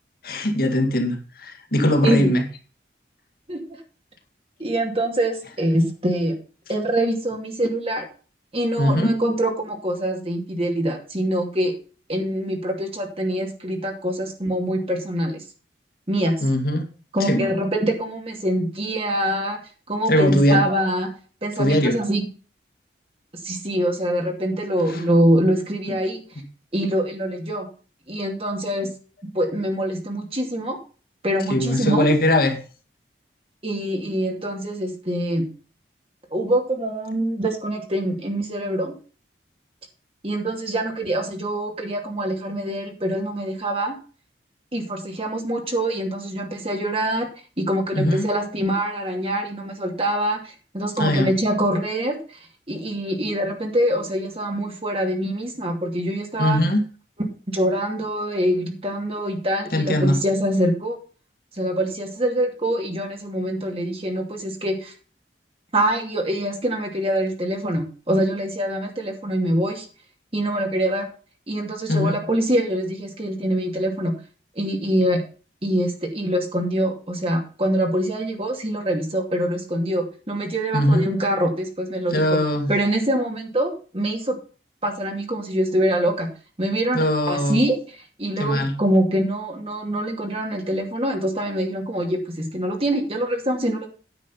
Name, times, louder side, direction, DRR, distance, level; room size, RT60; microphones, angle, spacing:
voice 1, 0.2-2.4 8.8-9.1 16.4-16.9 17.2-17.5 20.1-20.6 21.6-22.0 24.8-25.0 31.5-32.6 47.9-48.3 51.0-51.3 56.4-56.8 59.7-60.2 71.9-72.2 80.7-81.1 82.1-82.7 86.9-87.6 88.4-88.7, left 1 dB, 55° left, 5 dB, 1.9 m, -20 dB
voice 2, 4.6-6.4 6.7-8.1 8.5-11.7 12.1-15.4 16.1-16.3 17.1-19.6 19.9-21.1 21.4-22.2 23.4-26.2 26.7-27.7 28.1-28.9 29.3-30.8 31.2-32.1 33.6-35.5 36.3-39.0 40.2-44.0 44.7-47.3 47.6-52.2 52.7-56.6 57.5-61.0 61.6-64.9 65.7-69.9 70.3-71.1 71.5-74.1 74.6-75.2 75.6-82.4 82.7-84.4 84.8-86.3 86.6-87.8 88.2-93.9, right 1 dB, 30° right, 2 dB, 2.5 m, -24 dB
9.9 x 7.3 x 5.5 m, 0.37 s
head